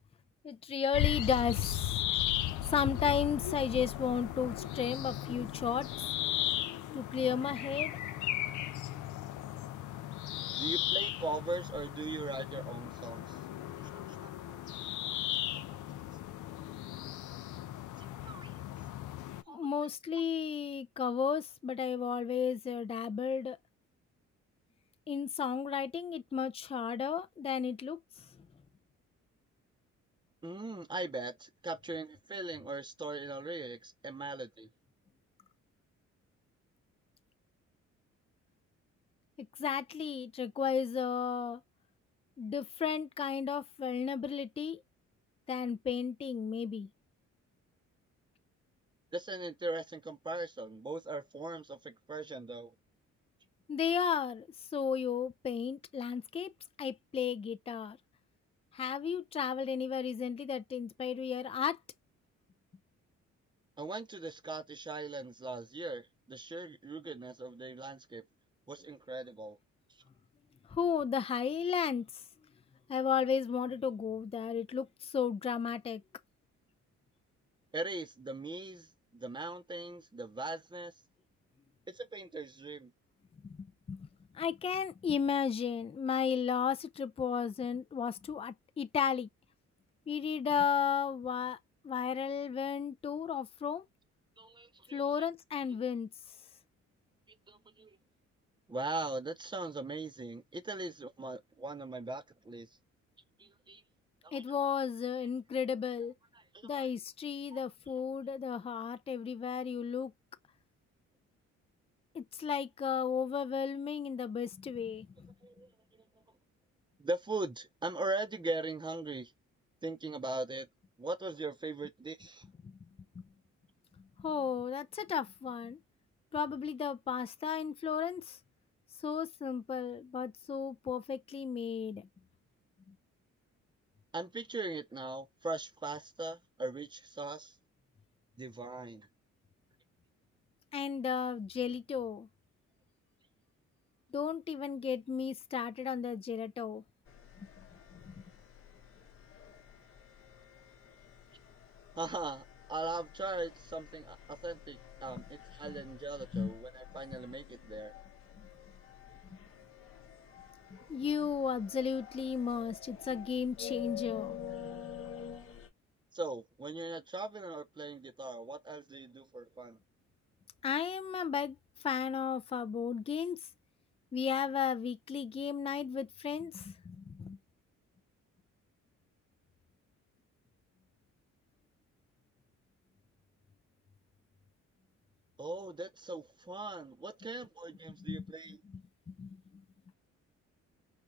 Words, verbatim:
It really does. Sometimes I just want to stream a few shots to clear my head. Do you play covers or do you write your own songs? Mostly covers, but I've always uh, dabbled in songwriting. It much harder than it looks. Mm, I bet. Capturing a feeling or a story in a lyrics, a melody. Exactly, it requires a different kind of vulnerability than painting, maybe. That's an interesting comparison. Both are forms of expression though. They are. So you paint landscapes, I play guitar. Have you traveled anywhere recently that inspired your art? I went to the Scottish Highlands last year. The sheer ruggedness of their landscape was incredible. Oh, the Highlands. I've always wanted to go there. It looked so dramatic. It is the maze, the mountains, the vastness. It's a painter's dream. I can imagine. My last trip wasn't was to At- Italy. We did a vi- viral van tour of Rome, Florence, and Venice. Wow, that sounds amazing. Italy is my, one of my bucket lists. It was uh, incredible. The history, the food, the heart, everywhere you look, it's like uh, overwhelming in the best way. The food. I'm already getting hungry thinking about it. What was your favorite dish? Oh, that's a tough one. Probably the pasta in Florence. So simple, but so perfectly made. I'm picturing it now. Fresh pasta, a rich sauce. Divine. And the gelato. Don't even get me started on the gelato. Haha, I'll have tried something authentic, um, Italian gelato when I finally make it there. You absolutely must. It's a game changer. So, when you're not traveling or playing guitar, what else do you do for fun? I am a big fan of uh, board games. We have a weekly game night with friends. Oh, that's so fun. What kind of board games do you play?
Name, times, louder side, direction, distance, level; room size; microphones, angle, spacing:
voice 1, 0.4-2.0 2.7-6.1 6.9-8.0 19.5-23.6 25.1-28.3 39.4-41.6 42.4-44.8 45.5-46.9 53.7-56.5 56.8-58.0 58.7-61.8 70.7-72.2 72.9-76.0 83.4-84.1 84.3-89.3 90.1-91.6 91.8-93.8 94.9-96.1 104.3-106.1 106.6-110.1 112.1-115.3 122.6-122.7 123.2-123.3 124.2-125.8 126.3-128.4 129.0-132.1 132.9-133.0 140.7-142.3 144.1-146.8 148.0-148.1 155.6-155.7 156.3-156.5 158.4-158.5 160.7-164.4 170.6-173.4 174.1-177.4 188.1-188.3 188.7-188.8 189.1-189.4, left 7 dB, 20° left, 0.4 m, -34 dB
sound 1, 0.9-19.4, left 14 dB, 75° left, 0.5 m, -36 dB
voice 2, 10.6-13.4 13.8-14.6 15.1-15.8 18.0-18.6 19.5-19.7 30.4-34.7 49.1-52.7 63.8-68.2 68.7-69.6 77.7-80.9 81.9-82.9 94.4-95.3 97.5-98.0 98.7-102.7 103.4-103.8 104.2-104.4 106.3-106.9 107.5-107.6 115.4-115.7 117.0-119.3 119.8-120.7 121.0-122.4 134.1-137.6 138.4-139.1 152.0-152.4 152.7-157.9 166.1-169.8 185.4-188.6, right 2 dB, 15° right, 0.7 m, -40 dB
sound 2, 147.1-165.7, left 10 dB, 45° left, 0.9 m, -48 dB
4.8 x 2.4 x 2.7 m
cardioid pair, 90°, 30 cm